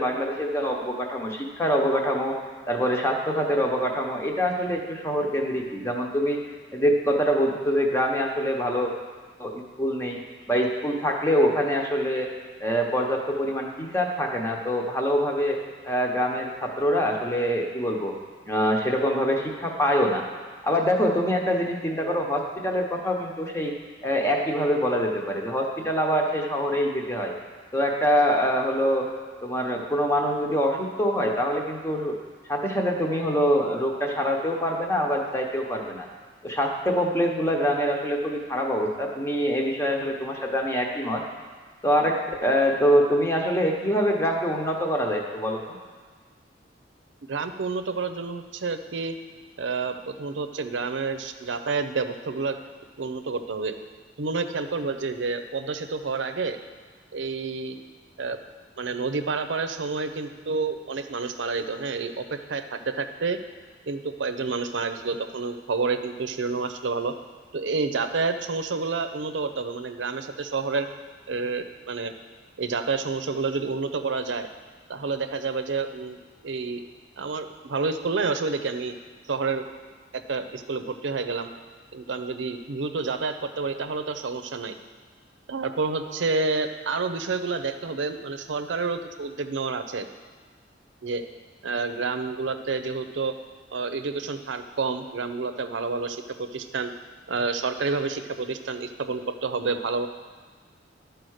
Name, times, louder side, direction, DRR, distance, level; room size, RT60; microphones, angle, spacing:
voice 1, 0.0-2.4 2.7-6.4 6.7-8.9 9.4-10.2 10.5-12.3 12.6-15.6 15.8-18.1 18.4-20.2 20.6-23.7 24.0-27.3 27.7-29.1 29.4-32.1 32.5-36.1 36.4-41.2 41.8-45.8, equal, 15° left, 1 dB, 1.0 m, -25 dB
voice 2, 47.3-49.1 49.6-52.6 53.0-53.8 54.2-56.6 57.1-57.8 58.2-58.4 58.8-63.4 63.9-67.1 67.5-70.9 71.3-72.1 72.6-74.5 74.9-76.8 77.2-79.0 79.3-79.6 80.1-81.5 81.9-84.8 85.5-90.1 91.0-91.2 91.6-93.4 93.7-96.9 97.3-100.1, right 4 dB, 90° right, 8 dB, 0.6 m, -29 dB
12.0 x 4.7 x 6.4 m, 1.5 s
head